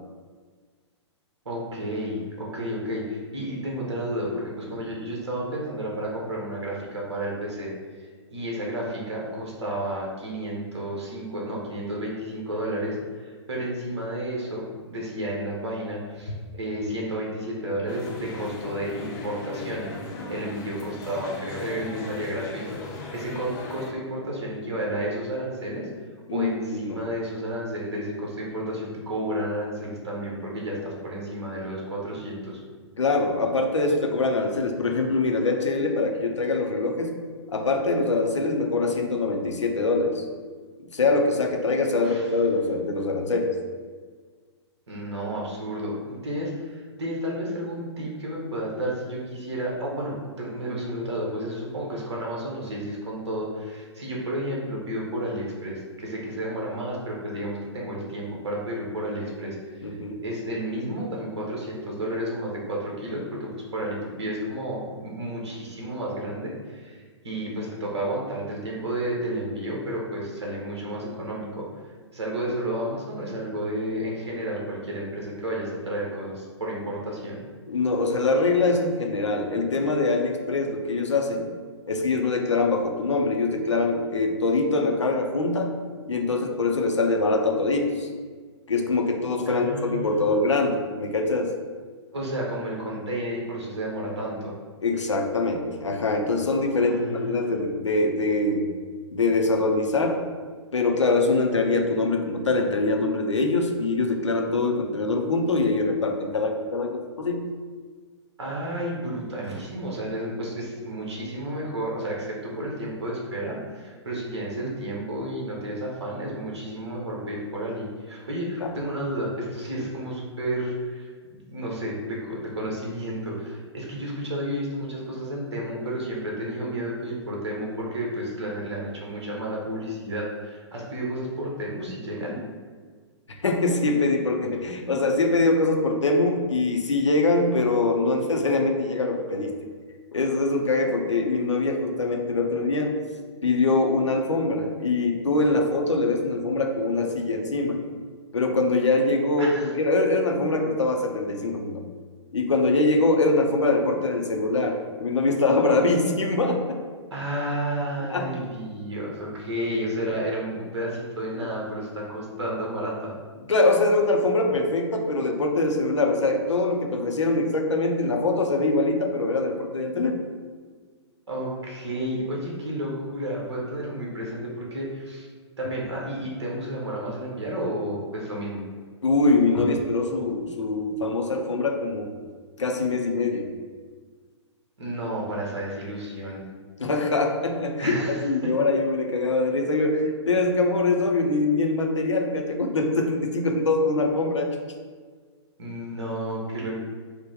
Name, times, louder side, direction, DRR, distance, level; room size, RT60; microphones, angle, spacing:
voice 1, 1.4-7.7 8.0-19.9 20.3-22.8 23.1-25.9 26.3-32.6 41.9-42.3 44.9-71.7 72.1-77.4 89.4-90.2 92.1-94.5 96.8-97.6 108.4-121.1 121.5-132.4 149.4-149.7 157.1-163.1 171.3-175.3 175.6-178.6 184.8-186.4 187.8-188.5 195.6-196.8, right 1 dB, 65° right, -3 dB, 1.1 m, -31 dB
sound 1, 17.9-23.9, left 3 dB, 35° left, 0.6 m, -37 dB
voice 2, 26.3-27.0 33.0-37.2 37.5-40.3 40.9-43.5 59.8-60.2 77.7-81.5 81.9-85.7 86.1-88.1 88.7-91.5 94.8-98.6 99.1-100.2 100.7-107.5 118.6-118.7 133.3-139.5 140.1-143.0 143.4-147.8 148.3-151.8 152.3-156.8 158.1-158.5 163.5-170.2 179.0-182.1 182.6-183.5 186.8-194.6, left 3 dB, 80° left, 3 dB, 0.5 m, -23 dB
4.7 x 2.2 x 3.4 m, 1.5 s
figure-of-eight pair, 115°, 15 cm